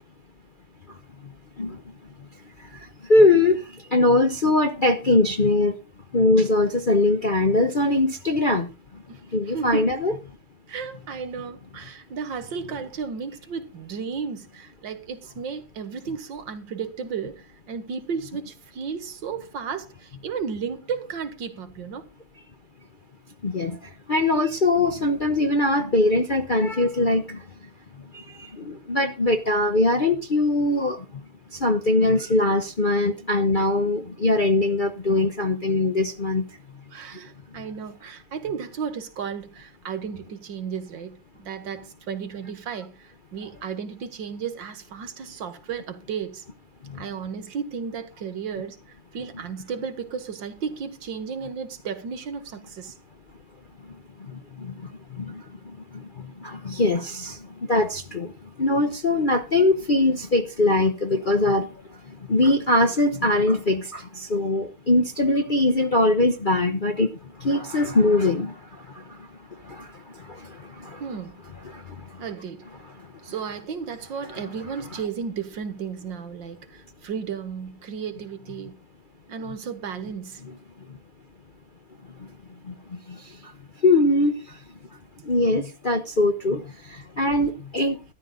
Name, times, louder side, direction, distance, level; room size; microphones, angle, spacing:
voice 1, 3.1-3.6 3.9-5.7 6.1-8.7 9.3-10.1 23.4-23.8 24.1-27.4 28.6-31.0 31.5-36.4 54.3-54.7 55.2-55.4 56.4-57.4 57.7-58.3 58.6-61.7 62.3-67.1 67.4-68.5 69.7-69.9 70.3-70.4 70.8-71.0 71.6-71.8 74.3-74.4 83.8-84.3 85.3-86.6 87.2-88.0, left 2 dB, 40° left, 0.7 m, -21 dB
voice 2, 9.5-9.9 10.7-22.1 36.9-46.4 46.9-53.0 71.0-71.4 72.2-72.7 73.2-78.8 79.3-80.4, right 6 dB, 70° right, 2.0 m, -34 dB
13.0 x 11.5 x 3.8 m
omnidirectional pair, 2.1 m